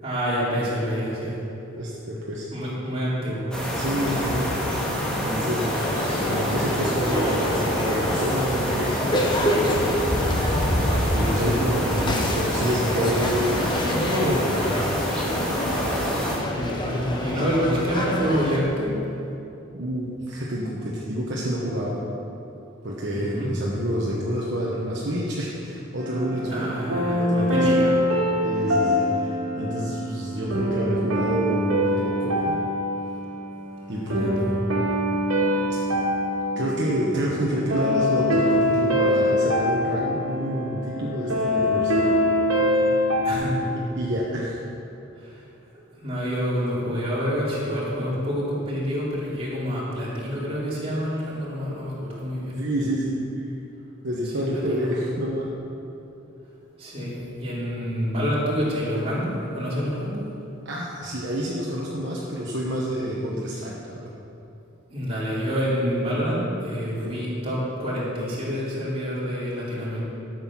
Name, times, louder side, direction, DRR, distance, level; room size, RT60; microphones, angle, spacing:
voice 1, 0.0-1.4 2.5-3.5 11.2-11.6 16.4-19.0 23.1-23.5 26.5-28.0 34.0-34.5 43.2-43.6 45.1-45.4 46.0-52.6 54.2-54.9 56.8-60.2 64.9-70.0, equal, 30° right, -7 dB, 3.3 m, -27 dB
voice 2, 1.8-2.5 3.7-4.5 5.2-10.0 11.1-14.8 19.7-22.0 22.8-26.7 27.0-27.8 28.4-32.5 33.9-34.6 36.5-42.1 43.7-44.6 52.0-53.2 54.0-55.5 60.6-64.1 66.9-67.2, equal, 55° right, -5 dB, 1.3 m, -28 dB
sound 1, 3.5-16.4, equal, 5° left, 2.0 m, -27 dB
sound 2, 5.7-18.6, equal, 20° left, 1.1 m, -27 dB
sound 3, 26.0-43.3, left 1 dB, 80° right, 2.0 m, -24 dB
13.0 x 8.0 x 6.0 m, 2.8 s
head